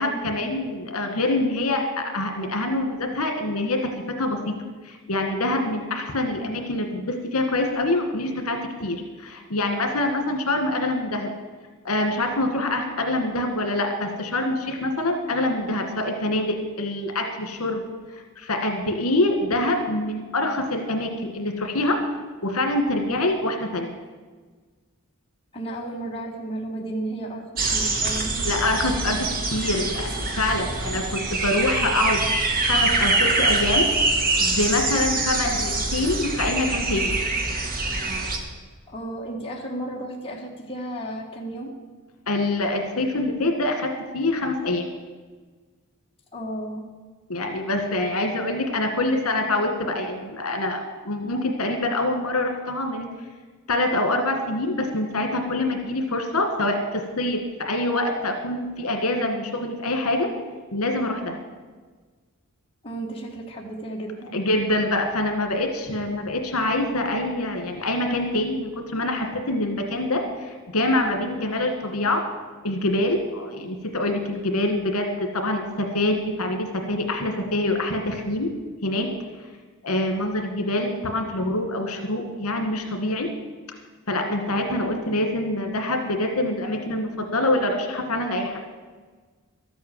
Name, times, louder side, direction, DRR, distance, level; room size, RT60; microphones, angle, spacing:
voice 1, 0.0-4.5 4.8-11.3 11.8-17.8 18.1-22.0 22.4-23.9 28.4-32.2 32.6-33.9 34.4-37.2 42.3-44.9 47.3-53.1 53.7-60.3 60.7-61.4 64.3-72.2 72.6-78.5 78.8-79.1 79.8-83.3 84.1-88.6, left 1 dB, 75° left, 4 dB, 2.0 m, -25 dB
voice 2, 25.5-28.5 38.9-41.7 46.3-46.8 62.8-64.4, right 1 dB, 25° left, -2 dB, 1.7 m, -33 dB
sound 1, 27.6-38.4, right 2 dB, 40° right, 1.6 m, -24 dB
13.0 x 8.5 x 7.6 m, 1.4 s
head